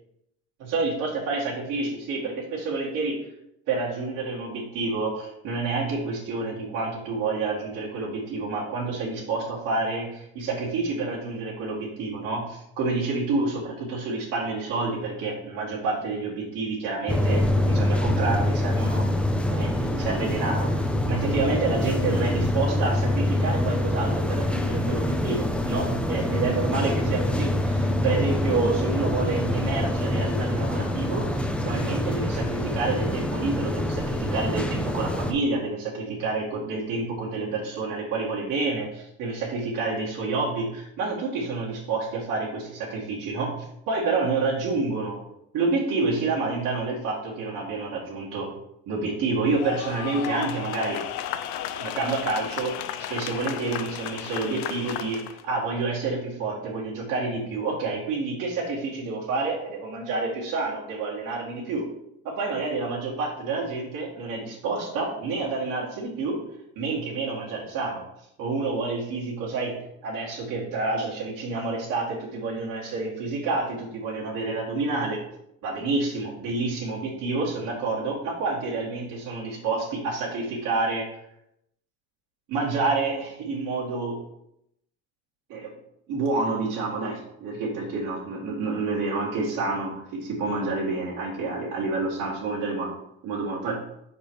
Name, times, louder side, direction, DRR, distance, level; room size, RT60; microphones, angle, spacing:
voice 1, 0.7-3.1 3.7-19.1 19.5-45.2 45.5-48.5 48.9-51.0 51.8-61.8 62.2-66.4 66.8-68.0 68.4-69.8 70.0-75.2 75.6-81.1 82.5-84.2 85.5-85.7 86.1-92.9 93.2-93.8, right 3 dB, 60° right, -5 dB, 2.0 m, -28 dB
sound 1, 17.1-35.3, left 1 dB, 5° left, 0.6 m, -25 dB
sound 2, 49.5-55.4, left 11 dB, 65° left, 0.6 m, -34 dB
4.9 x 4.4 x 4.6 m, 0.79 s
supercardioid pair, 110°, 36 cm